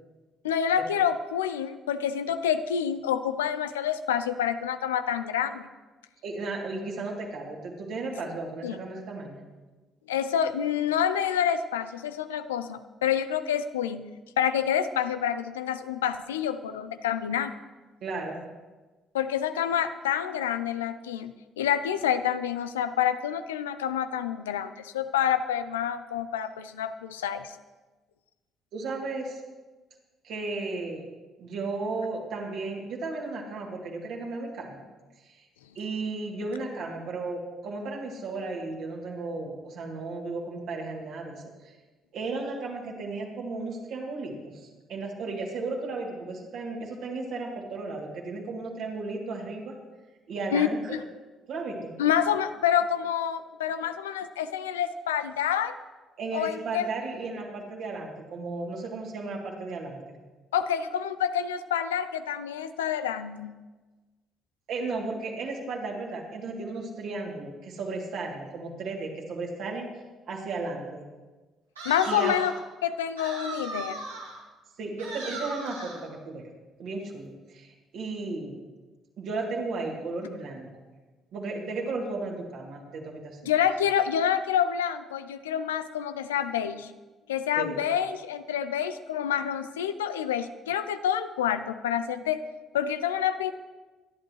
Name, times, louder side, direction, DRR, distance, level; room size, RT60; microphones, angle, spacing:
voice 1, 0.4-5.7 8.6-8.8 10.1-14.1 14.4-17.5 19.1-27.5 50.5-51.0 52.0-55.7 56.3-56.9 60.5-63.6 71.8-72.5 72.8-74.0 83.5-86.9 87.3-92.4 92.7-93.5, left 9 dB, 85° left, 11 dB, 0.5 m, -28 dB
voice 2, 6.2-9.4 18.0-18.4 28.7-29.4 30.2-31.1 31.4-34.8 35.2-35.4 35.7-41.7 42.1-44.6 44.9-49.8 50.3-51.0 51.5-52.0 56.2-60.2 64.7-69.9 70.3-71.1 72.0-72.4 74.8-76.5 76.8-78.6 79.2-80.8 81.3-83.5 87.6-87.8, right 3 dB, 60° right, -1 dB, 2.9 m, -34 dB
sound 1, 71.8-72.6 73.2-74.4 75.0-76.1, right 2 dB, 90° right, 2.3 m, -37 dB
23.5 x 11.0 x 3.2 m, 1.2 s
hypercardioid pair, 50°, 0 cm